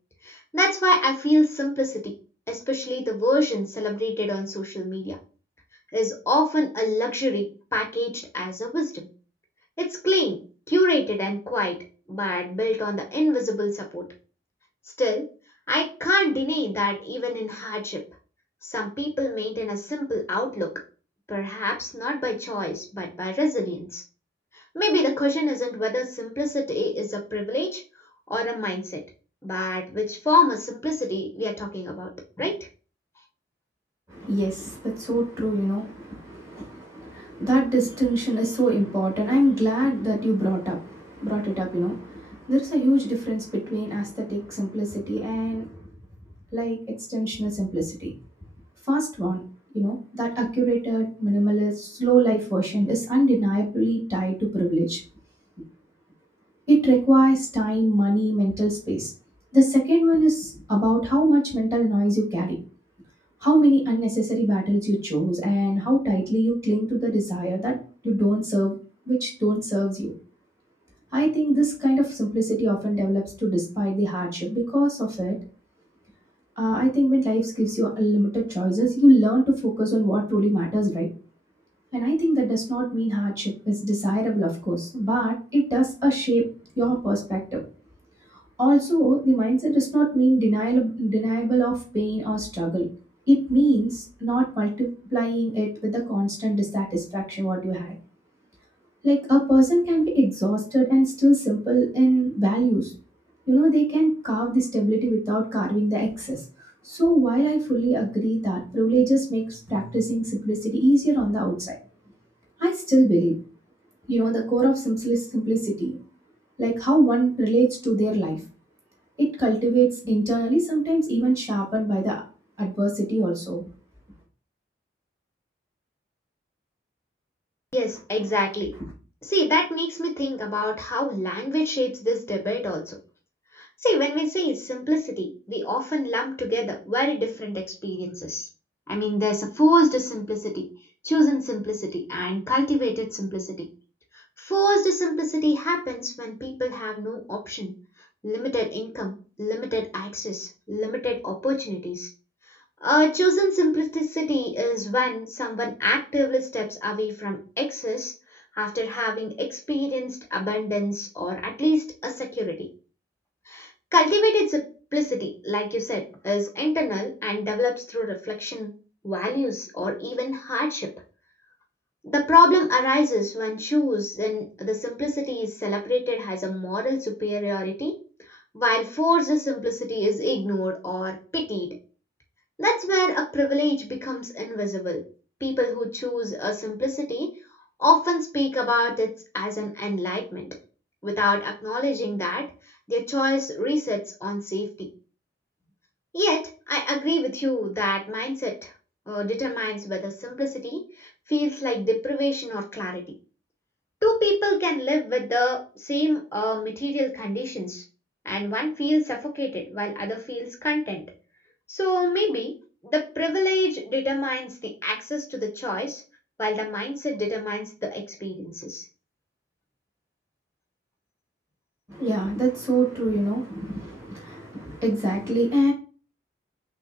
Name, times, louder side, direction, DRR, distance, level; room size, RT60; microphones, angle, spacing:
voice 1, 0.2-2.1 2.5-5.2 5.9-7.5 7.7-9.1 9.8-10.4 10.7-11.7 12.1-14.0 15.0-15.2 15.7-18.0 18.6-20.7 21.3-24.0 24.5-27.8 28.3-29.0 29.4-32.1 32.4-32.5 127.7-128.7 129.2-133.0 133.6-138.5 138.9-140.7 141.0-143.7 144.4-147.7 148.2-152.1 152.8-162.7 163.5-164.6 164.9-168.7 169.0-170.9 172.0-177.9 178.3-181.7 182.6-185.0 185.4-187.3 187.8-189.1 189.3-190.5 191.0-192.4 192.9-194.9 196.1-196.4 196.7-198.7 199.1-203.0 204.0-207.8 208.2-211.0 211.7-212.5 212.8-216.0 216.4-218.9, left 1 dB, 15° left, 4 dB, 0.6 m, -25 dB
voice 2, 34.1-45.7 46.5-46.8 47.1-48.1 48.9-49.4 49.7-55.0 56.7-59.1 59.5-62.6 63.4-68.7 69.1-70.1 71.1-75.4 76.6-81.1 81.9-86.4 86.8-87.6 88.3-92.9 93.3-98.0 99.0-102.9 103.5-111.8 112.6-113.3 114.1-116.0 116.6-118.4 119.2-122.2 122.6-123.6 221.9-225.7, right 1 dB, 15° right, -2 dB, 1.5 m, -23 dB
5.4 x 3.2 x 2.6 m, 0.37 s
head